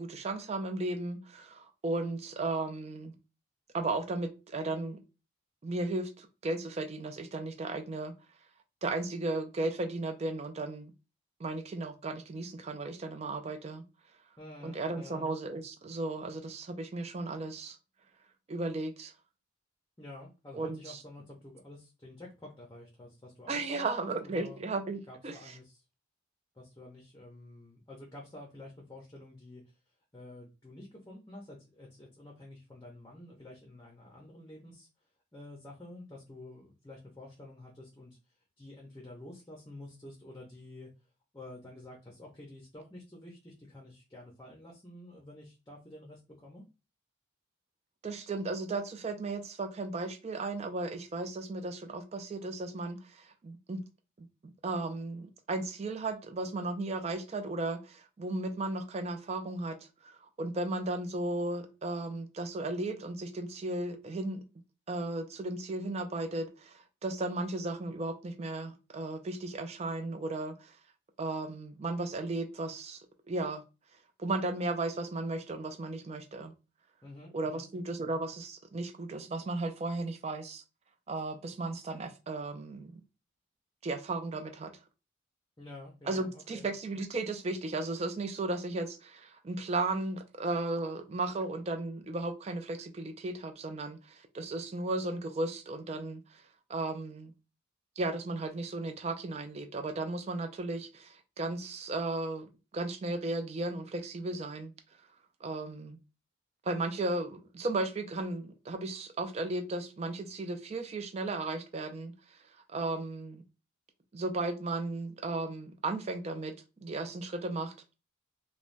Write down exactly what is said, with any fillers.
gute Chance haben im Leben und, ähm aber auch damit er dann mir hilft, Geld zu verdienen, dass ich dann nicht der eigene der einzige Geldverdiener bin und dann meine Kinder auch gar nicht genießen kann, weil ich dann immer arbeite und Mhm, er dann zu mhm. Hause ist. So, also das habe ich mir schon alles überlegt. Ja, also hört sich auch Und so an, als ob du alles den Jackpot erreicht hast. Hast du alles Ja, erreicht wirklich, oder ja, ich gab's da eines, was du da nicht, ähm also gab's da vielleicht 'ne Vorstellung, die, äh, du nicht gefunden hast, als jetzt jetzt unabhängig von deinem Mann, vielleicht in einer anderen Lebens äh, Sache, dass du vielleicht 'ne Vorstellung hattest und die entweder loslassen musstest oder die äh, dann gesagt hast: „Okay, die ist doch nicht so wichtig, die kann ich gerne fallen lassen, wenn ich dafür den Rest bekomme?“ Das stimmt. Also, dazu fällt mir jetzt zwar kein Beispiel ein, aber ich weiß, dass mir das schon oft passiert ist, dass man, m ähm, ein Ziel hat, was man noch nie erreicht hat oder womit man noch keine Erfahrung hat. Und wenn man dann so, ähm, das so erlebt und sich dem Ziel hin äh, zu dem Ziel hinarbeitet, dass dann manche Sachen überhaupt nicht mehr, äh, wichtig erscheinen oder, ähm, man was erlebt, was ja, wo man dann mehr weiß, was man möchte und was man nicht möchte. Mhm, Oder was mhm. gut ist oder was es nicht gut ist, was man halt vorher nicht weiß, äh, bis man's dann erf ähm, die Erfahrung damit hat. Ja, Also, ja, die okay. Flexibilität ist wichtig. Also, es ist nicht so, dass ich jetzt 'n Plan, äh, mache und dann überhaupt keine Flexibilität habe, sondern das ist nur so 'n Gerüst und dann, ähm ja, dass man halt nicht so in den Tag hineinlebt. Aber dann muss man natürlich ganz äh, ganz schnell reagieren und flexibel sein. Ähm, weil manche zum Beispiel kann habe ich's oft erlebt, dass manche Ziele viel, viel schneller erreicht werden, ähm, sobald man, ähm, anfängt damit, die ersten Schritte macht.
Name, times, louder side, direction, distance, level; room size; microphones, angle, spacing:
voice 1, 0.0-3.1 3.7-5.0 5.6-8.1 8.8-10.9 11.4-13.8 14.6-17.8 18.5-19.1 20.5-21.0 23.5-25.3 48.0-53.8 54.2-54.3 54.6-59.8 60.0-64.4 64.9-70.8 71.2-73.6 74.2-76.5 77.3-80.6 81.1-82.9 83.8-84.7 86.1-96.4 96.7-97.3 98.0-104.7 105.4-106.0 106.6-112.1 112.5-113.4 114.1-116.5 116.8-117.7, right 2 dB, 30° right, 0.3 m, -35 dB
voice 2, 14.4-15.3 20.0-24.6 25.1-25.8 26.5-34.9 35.3-38.2 38.6-40.9 41.3-46.6 77.0-77.7 85.6-86.7, left 1 dB, 15° left, 0.6 m, -49 dB
3.1 x 2.2 x 2.5 m
head